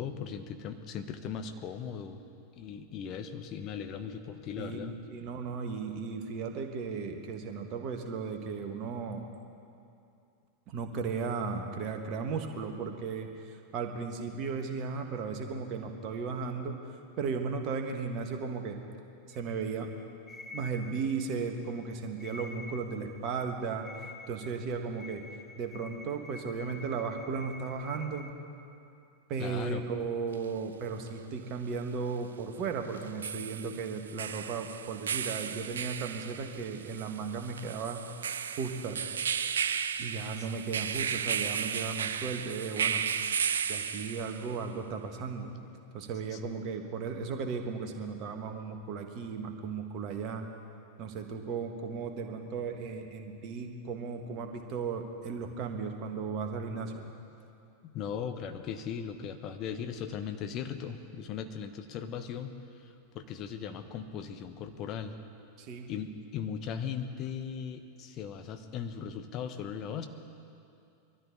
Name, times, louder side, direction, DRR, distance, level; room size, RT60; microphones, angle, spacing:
voice 1, 0.0-2.2 2.6-5.0 29.4-29.8 46.3-46.4 57.8-65.2 65.9-70.1, left 7 dB, 35° left, 7 dB, 1.1 m, -38 dB
voice 2, 4.6-9.3 10.7-18.8 19.3-19.9 20.5-23.9 24.3-25.3 25.6-28.3 29.3-38.0 38.6-39.0 40.0-43.1 43.7-45.5 45.9-50.5 51.0-57.0 65.6-65.9, right 5 dB, 40° right, 4 dB, 1.6 m, -35 dB
sound 1, 19.3-28.3, left 3 dB, 10° left, 1.1 m, -49 dB
sound 2, 30.3-30.4 32.9-44.5, right 7 dB, 65° right, 0.5 m, -34 dB
22.5 x 13.5 x 4.0 m, 2.6 s
figure-of-eight pair, 90°, 0 cm